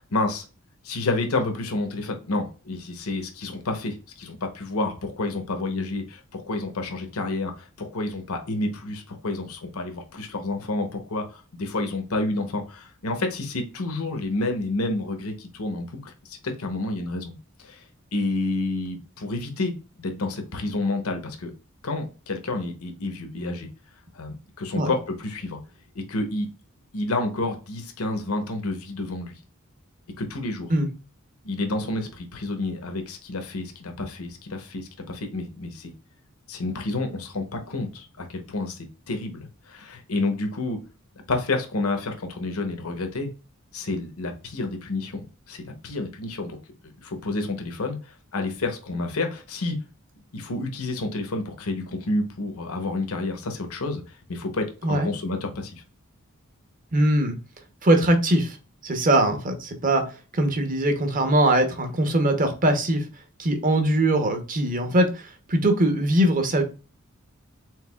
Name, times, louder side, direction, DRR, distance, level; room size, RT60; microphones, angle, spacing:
voice 1, 0.1-0.4 0.8-17.8 18.1-19.7 20.0-21.5 21.8-23.7 24.1-25.6 25.9-26.5 26.9-29.3 30.2-30.7 31.4-35.9 36.5-38.8 39.1-40.8 41.3-43.3 43.7-46.6 47.0-49.8 50.3-55.8, left 2 dB, 85° left, 4 dB, 0.9 m, -29 dB
voice 2, 56.9-57.4 57.8-58.6 58.8-60.0 60.3-63.0 63.4-66.6, right 1 dB, 40° right, 6 dB, 0.8 m, -21 dB
4.6 x 3.7 x 2.3 m, 0.34 s
head